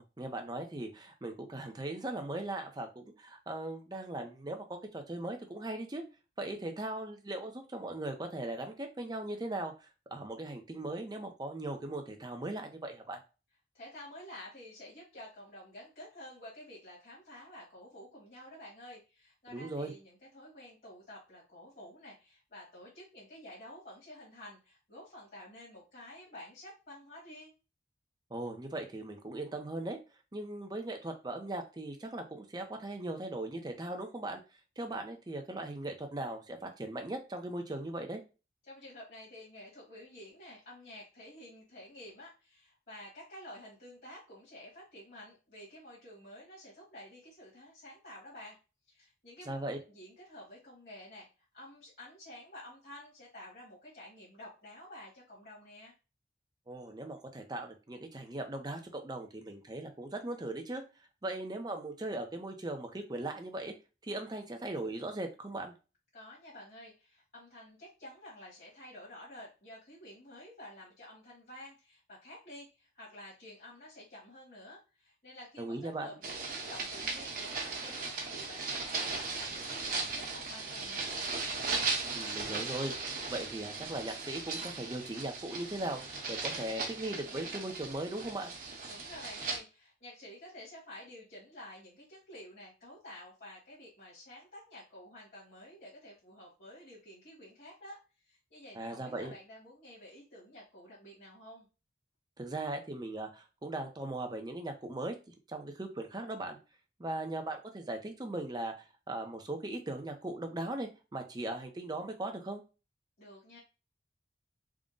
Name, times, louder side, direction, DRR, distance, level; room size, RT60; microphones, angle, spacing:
voice 1, 0.0-6.0 6.4-13.2 19.5-19.9 28.3-30.0 30.3-34.4 34.8-38.2 49.4-49.8 56.7-60.8 61.2-63.7 64.0-65.7 75.6-76.2 82.1-88.5 98.7-99.3 102.4-106.6 107.0-112.6, right 2 dB, 25° right, 5 dB, 0.6 m, -39 dB
voice 2, 13.7-27.5 38.7-48.6 48.9-49.5 49.9-51.3 51.5-55.9 66.1-81.3 88.9-98.0 98.2-101.7 113.2-113.6, left 1 dB, 50° left, -6 dB, 1.5 m, -51 dB
sound 1, 76.2-89.6, right 4 dB, 50° right, 0.9 m, -37 dB
3.7 x 2.2 x 3.7 m, 0.31 s
head